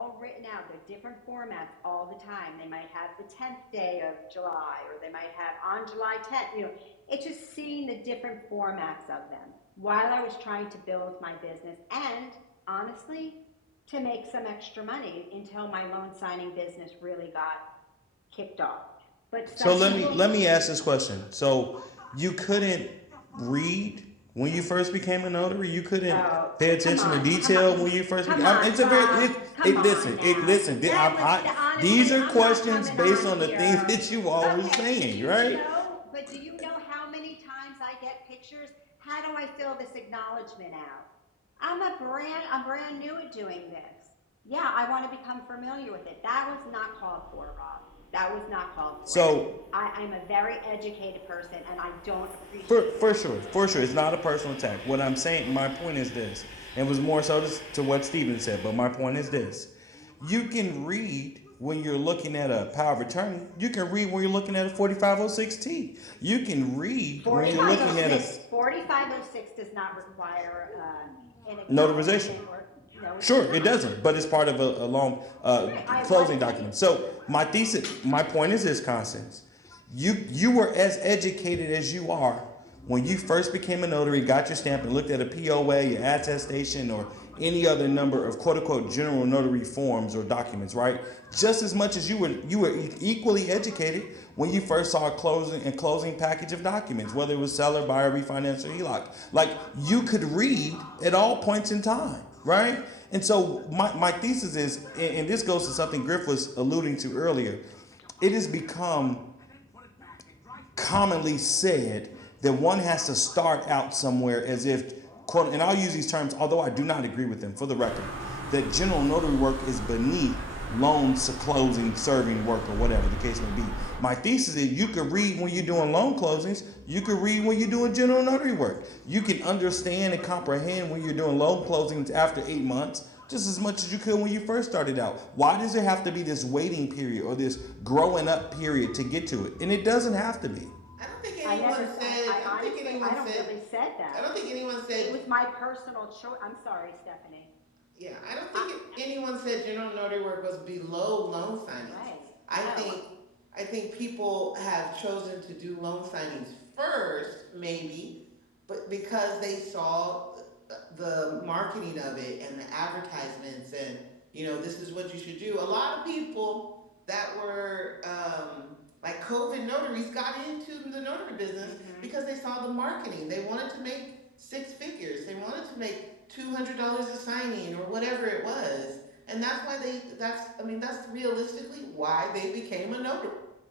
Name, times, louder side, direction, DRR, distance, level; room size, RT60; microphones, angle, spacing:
voice 1, 0.0-6.7 7.1-12.3 12.7-13.3 13.9-17.6 18.3-18.8 19.3-20.2 26.1-27.7 28.2-29.3 29.5-30.6 30.9-34.0 34.4-38.7 39.0-41.0 41.6-43.9 44.4-47.8 48.1-49.3 49.7-53.1 67.0-71.1 71.4-72.6 72.9-73.7 75.7-76.7 77.8-78.0 87.7-88.0 141.4-144.3 145.0-147.5 148.5-148.7 151.8-153.0 171.6-172.1, left 4 dB, 65° left, 10 dB, 0.8 m, -31 dB
voice 2, 19.6-24.0 24.4-26.2 26.6-29.3 29.6-31.4 31.8-35.6 36.6-36.7 49.1-49.5 52.7-61.3 61.6-68.2 70.7-70.8 71.7-72.3 72.9-75.8 76.1-79.4 79.7-82.4 82.8-107.8 108.2-109.2 109.7-110.2 110.5-133.0 133.3-141.0, left 2 dB, 15° left, 10 dB, 0.6 m, -26 dB
Train, 45.3-58.7, left 2 dB, 40° left, 2.1 m, -46 dB
sound 1, 117.8-124.0, right 1 dB, 85° right, 2.4 m, -32 dB
voice 3, 141.0-143.4 144.1-145.1 148.0-148.6 149.0-152.0 152.5-153.0 153.5-158.1 158.7-160.4 160.7-164.0 164.3-166.7 167.1-168.7 169.0-174.1 174.4-176.0 176.3-179.0 179.3-183.3, right 1 dB, 45° right, 1 dB, 2.0 m, -33 dB
10.0 x 8.9 x 3.8 m, 0.90 s
head